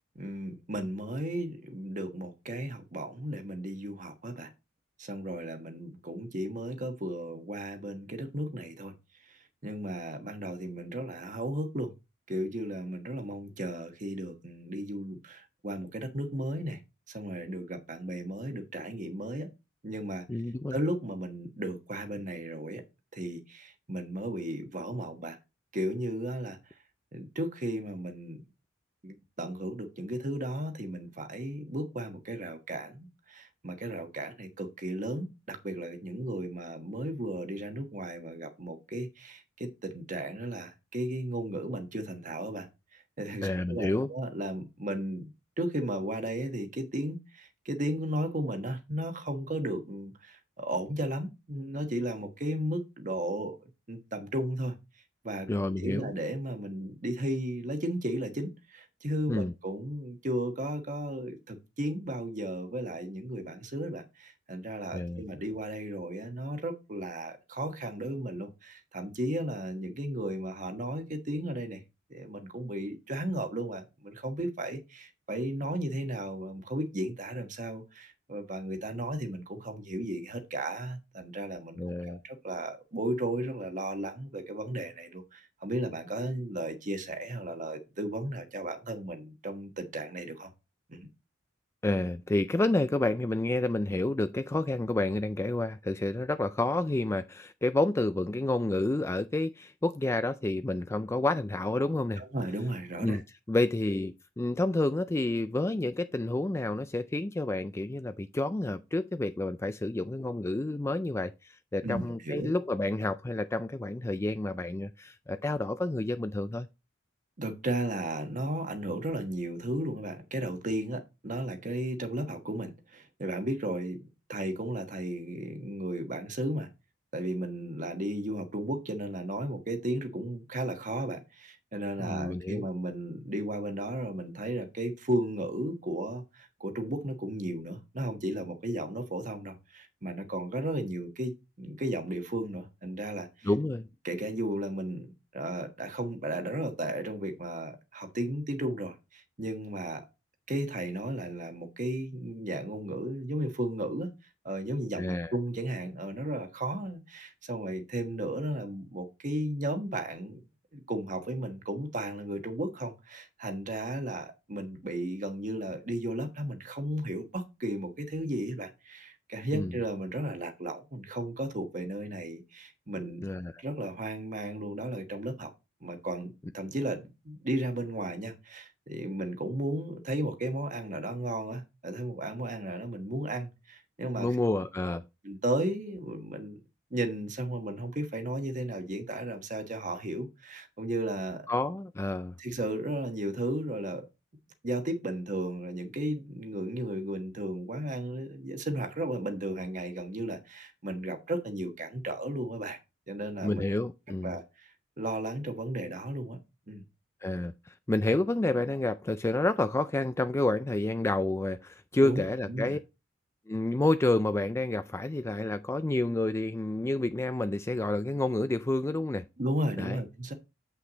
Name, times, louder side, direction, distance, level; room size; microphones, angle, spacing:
voice 1, 0.1-4.5 5.0-8.9 9.3-11.9 12.3-16.8 17.1-19.5 19.8-20.2 20.7-22.8 23.1-25.4 25.7-26.6 27.1-28.4 29.0-45.3 45.6-54.8 55.2-55.5 55.8-71.8 72.1-90.5 90.9-91.1 102.2-103.2 111.8-112.5 117.4-124.0 124.3-126.7 127.1-143.5 144.0-150.1 150.5-154.1 154.4-160.4 160.7-173.2 173.6-175.5 175.8-184.3 185.2-186.6 186.9-191.5 192.4-194.1 194.6-202.8 203.1-203.6 204.2-204.7 205.0-206.4 206.7-206.8 212.0-212.2 212.5-212.8 219.4-220.3, right 1 dB, 40° right, 1.3 m, -35 dB
voice 2, 20.3-20.8 43.4-44.1 55.5-56.1 59.3-59.5 64.9-65.2 81.8-82.2 91.8-102.2 103.0-103.2 103.5-116.7 132.0-132.6 143.4-143.9 155.0-155.3 169.5-169.7 173.2-173.5 184.2-185.1 191.5-192.3 203.4-204.3 207.2-212.8 213.5-219.2 219.8-220.0, left 2 dB, 15° left, 0.3 m, -29 dB
7.9 x 5.8 x 4.0 m
head